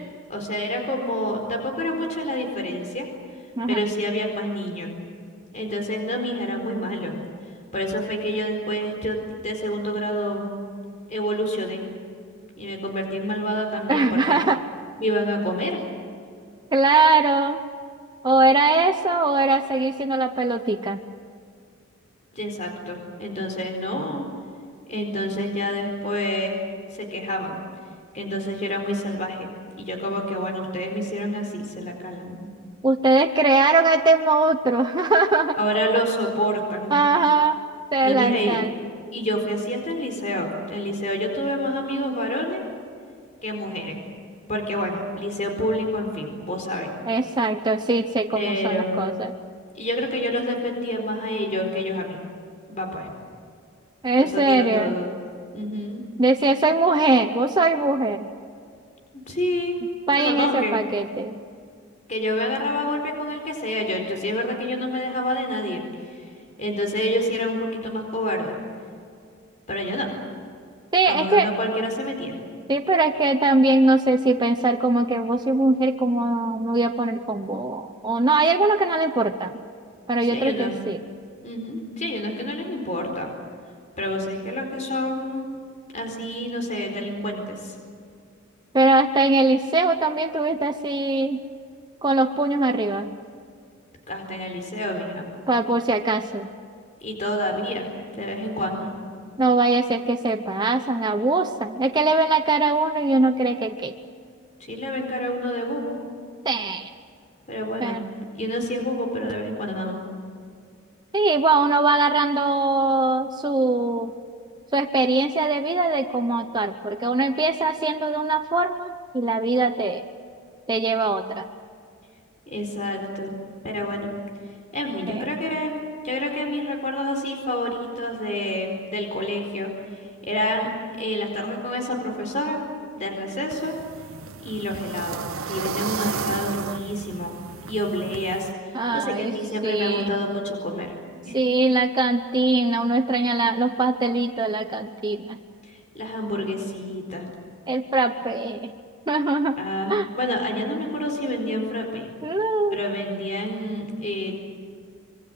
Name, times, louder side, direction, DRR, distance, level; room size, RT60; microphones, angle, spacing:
voice 1, 0.3-3.1 3.7-4.9 5.5-7.2 7.7-9.2 9.4-10.6 11.1-11.8 12.6-14.4 15.0-15.8 22.3-24.3 24.9-26.6 26.9-27.6 28.1-29.5 29.8-32.4 35.6-37.1 38.0-38.6 39.1-42.6 43.4-44.0 44.5-46.9 48.4-49.1 49.8-52.2 52.7-53.1 54.2-55.1 55.5-56.0 59.3-59.8 60.2-60.8 62.1-65.8 66.1-66.3 66.6-68.6 69.7-70.1 71.1-72.4 80.2-80.7 81.4-83.3 84.0-85.6 85.9-87.7 94.1-95.3 97.0-98.9 104.6-106.0 107.5-108.0 108.3-110.0 122.5-123.3 123.6-124.1 124.7-130.7 131.0-132.6 133.0-133.8 134.4-137.3 137.7-138.5 138.9-140.9 141.2-141.4 145.7-147.2 149.6-152.1 152.7-154.3, equal, 35° left, 3 dB, 4.3 m, -28 dB
voice 2, 3.6-3.9 13.9-14.6 16.7-17.6 18.2-21.0 32.8-35.6 36.9-37.6 37.9-38.7 47.1-49.3 54.0-55.0 56.2-58.3 60.1-61.4 70.9-71.5 72.7-79.5 80.1-81.0 88.7-91.4 92.0-93.1 95.5-96.5 99.4-103.9 106.4-106.9 107.8-108.0 111.1-114.1 114.7-120.0 120.7-121.5 125.1-125.2 138.7-139.3 139.6-140.1 141.3-145.4 147.7-148.7 149.1-149.5 149.9-150.1 152.2-152.8, right 3 dB, 20° right, 5 dB, 0.8 m, -21 dB
sound 1, 133.5-138.5, right 6 dB, 80° right, 0.8 m, -33 dB
26.0 x 23.0 x 7.9 m, 2.2 s
head